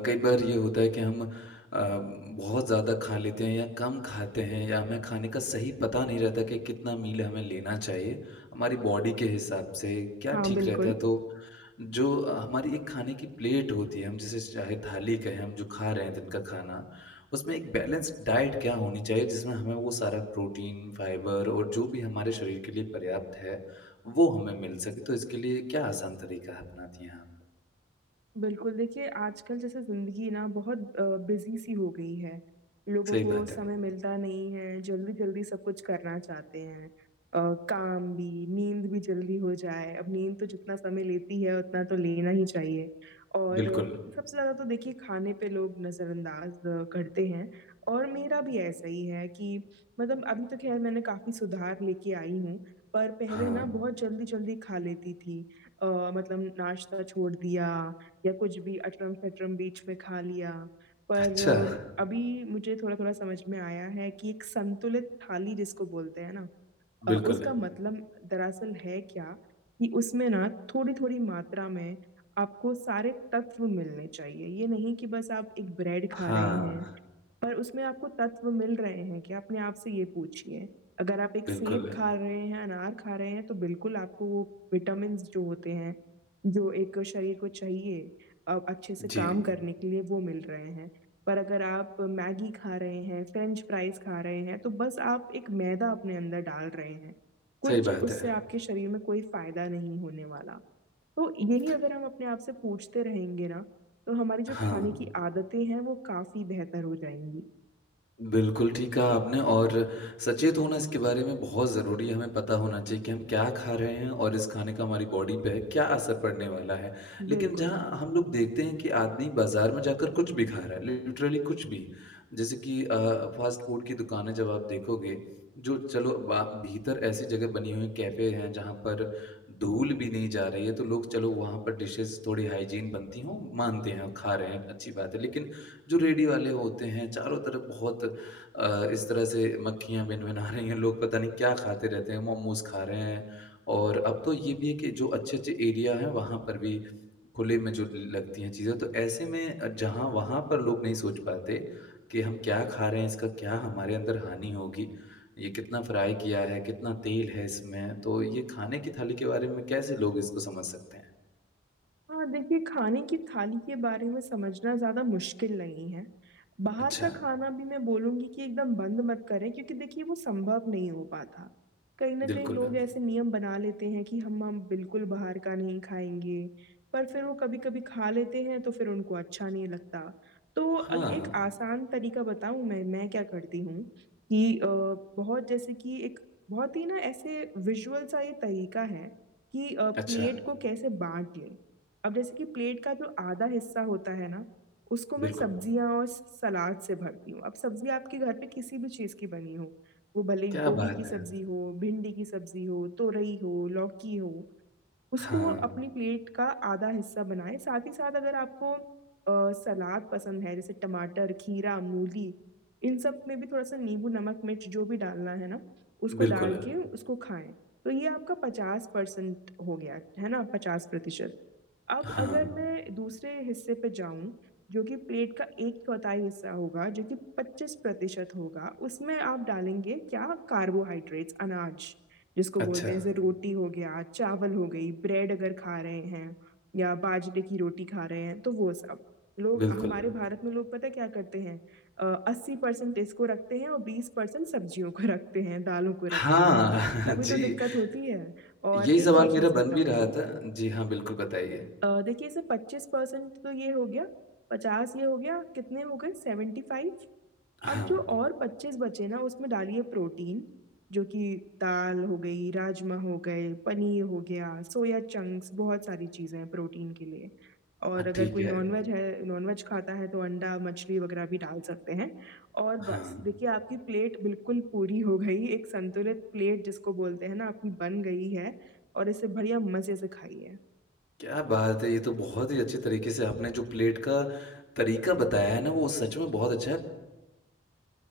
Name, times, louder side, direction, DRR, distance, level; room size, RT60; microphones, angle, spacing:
voice 1, 0.0-27.2 33.1-33.6 43.5-43.9 53.3-53.7 61.2-61.8 67.0-67.4 76.1-76.8 81.5-81.9 89.1-89.3 97.6-98.2 104.5-104.9 108.2-125.2 125.6-146.8 147.3-161.0 166.9-167.1 172.2-172.6 180.9-181.3 190.1-190.3 195.2-195.3 200.5-200.9 205.2-205.6 216.1-216.6 222.0-222.5 232.7-233.0 239.5-239.9 246.1-247.8 248.7-251.7 257.6-257.9 268.1-268.6 272.8-273.2 281.2-286.8, left 1 dB, 60° left, 2 dB, 4.3 m, -30 dB
voice 2, 10.3-11.0 28.3-32.4 32.9-36.9 37.3-43.8 44.3-47.5 47.9-49.6 50.0-52.6 52.9-55.4 55.8-60.7 61.1-66.5 67.1-69.4 69.8-72.0 72.4-76.9 77.4-80.7 81.0-84.5 84.7-85.9 86.4-88.1 88.5-90.9 91.3-97.1 97.6-97.8 98.0-100.6 101.2-103.6 104.1-107.5 117.2-117.8 162.1-166.1 166.6-171.5 172.0-176.5 176.9-180.1 180.6-183.8 184.3-186.1 186.5-189.1 189.5-191.6 192.0-194.4 194.9-199.7 200.1-204.4 205.1-208.8 209.3-212.3 212.8-215.6 216.0-217.5 217.8-221.3 221.9-224.3 224.7-227.1 227.4-231.9 232.4-236.3 236.7-239.0 239.4-241.6 242.0-246.5 247.1-248.3 248.6-250.1 251.8-254.1 254.5-256.9 257.6-260.4 260.9-267.3 267.8-278.5 278.9-280.6, right 2 dB, 60° right, 9 dB, 1.3 m, -31 dB
30.0 x 26.5 x 6.3 m, 1.0 s
head